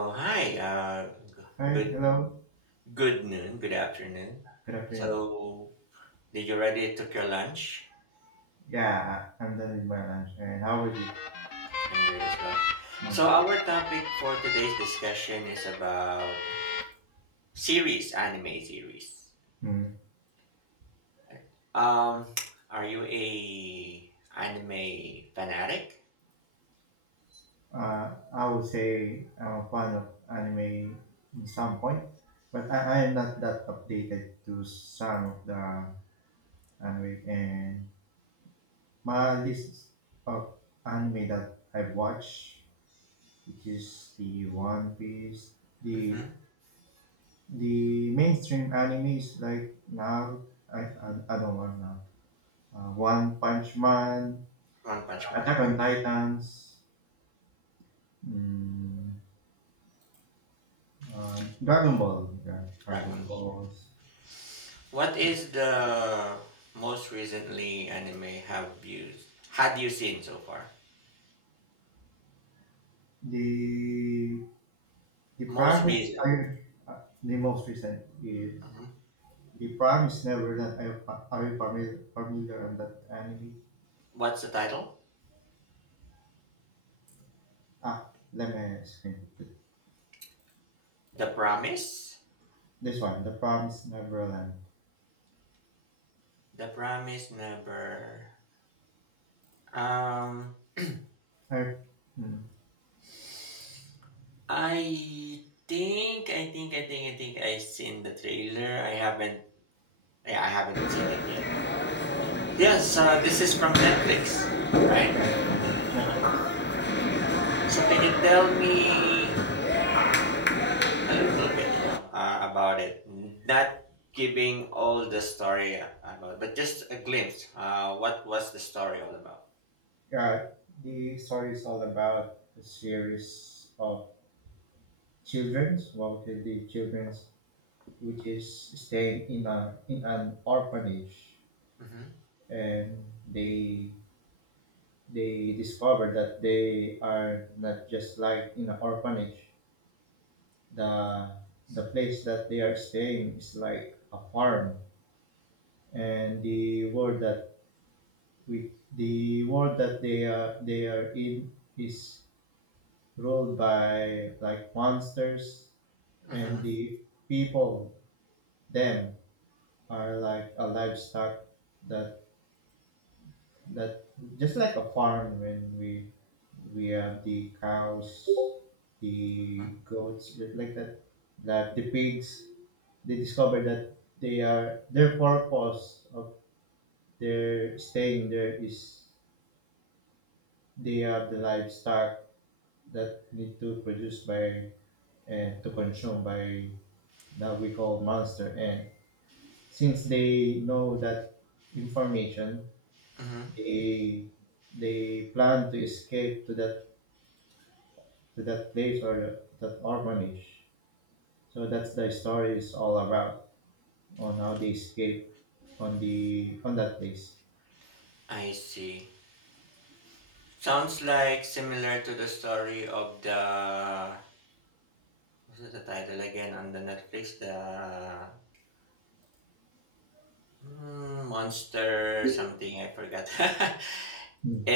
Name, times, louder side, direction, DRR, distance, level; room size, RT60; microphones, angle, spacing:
voice 1, 0.0-1.9 2.9-4.4 4.9-5.7 5.9-6.1 6.3-7.8 11.9-16.6 17.5-19.1 21.7-22.4 22.7-24.0 24.3-25.8 45.9-46.3 54.8-55.5 61.0-61.5 62.9-63.4 64.2-70.7 75.5-76.2 78.6-78.9 84.1-84.9 91.1-92.2 96.5-98.3 99.7-100.5 100.8-101.0 103.0-103.8 104.5-105.4 105.7-109.4 110.2-111.4 112.5-114.5 114.8-115.1 115.9-116.2 117.7-119.3 121.1-123.7 124.1-129.4 141.8-142.1 151.7-151.8 166.3-166.6 179.6-179.7 203.1-203.5 217.8-218.0 218.3-219.1 220.1-220.2 220.6-224.2 225.5-228.3 230.6-234.3 234.6-234.7, right 1 dB, 60° right, 0 dB, 4.3 m, -30 dB
voice 2, 1.6-2.3 4.5-5.1 8.7-11.1 13.0-13.2 19.6-19.9 27.7-30.0 30.3-31.0 31.3-32.0 32.5-35.9 36.8-37.8 39.0-39.8 40.3-40.4 40.9-41.4 41.7-42.5 43.6-45.4 45.8-46.2 47.5-50.4 50.7-52.0 52.7-54.4 55.2-56.7 58.2-59.1 61.0-63.9 73.2-74.4 75.4-76.5 76.9-77.0 77.2-78.7 79.6-83.5 87.8-88.0 88.3-89.2 92.8-94.5 101.5-101.7 102.2-102.4 115.1-116.5 116.8-117.0 130.1-130.4 130.8-132.2 132.6-134.0 135.3-137.2 138.0-141.3 142.5-143.9 145.1-149.4 150.7-151.3 151.7-153.8 154.3-154.8 155.9-157.4 158.5-158.6 158.9-161.5 161.8-162.2 163.2-165.6 166.3-166.9 167.3-167.9 168.7-169.1 169.9-171.3 171.8-172.1 173.7-173.9 174.2-176.0 176.6-178.5 179.0-180.9 181.4-182.6 183.0-183.8 184.2-186.2 187.2-189.1 190.8-192.1 192.9-194.6 195.3-196.7 197.3-198.9 199.7-201.2 201.7-202.6 203.6-204.2 204.7-206.7 208.4-209.3 209.6-210.6 211.5-213.3 214.1-215.2 215.8-217.3 232.2-232.4 234.4-234.6, right 2 dB, 75° right, 2 dB, 2.3 m, -30 dB
sound 1, 10.7-15.8 16.2-16.8, left 5 dB, 80° left, 1.8 m, -33 dB
sound 2, 110.7-122.0, left 2 dB, 10° left, 0.6 m, -27 dB
16.0 x 9.4 x 4.2 m, 0.41 s
omnidirectional pair, 1.3 m